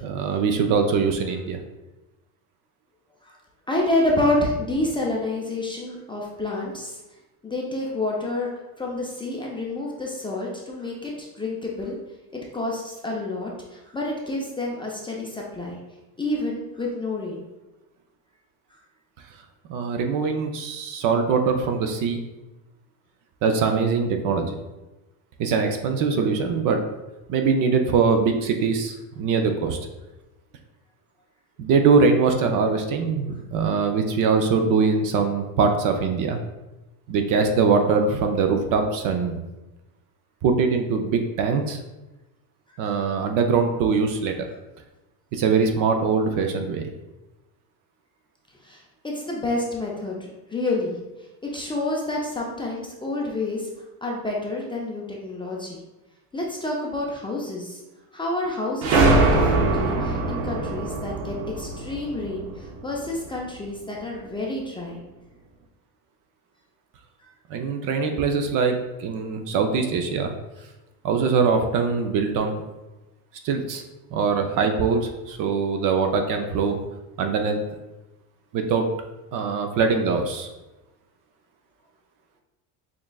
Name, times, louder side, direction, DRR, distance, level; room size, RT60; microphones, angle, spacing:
voice 1, 0.0-1.6 19.7-22.2 23.4-24.5 25.4-26.8 27.3-29.8 31.6-36.4 37.1-39.4 40.4-41.8 42.8-44.3 45.3-46.9 67.5-70.3 71.0-72.6 73.4-73.8 74.1-76.8 77.2-77.6 78.5-78.9 79.3-80.5, right 5 dB, 45° right, 5 dB, 0.5 m, -22 dB
voice 2, 3.7-7.0 7.4-8.5 8.8-11.9 12.5-15.8 16.2-17.5 48.6-50.2 50.5-50.9 51.4-53.7 54.0-55.8 56.3-57.8 58.1-65.0, left 2 dB, 10° left, -3 dB, 0.4 m, -28 dB
sound 1, 58.8-63.3, right 2 dB, 70° right, 0.9 m, -22 dB
6.2 x 2.4 x 2.3 m, 1.0 s
supercardioid pair, 95°, 48 cm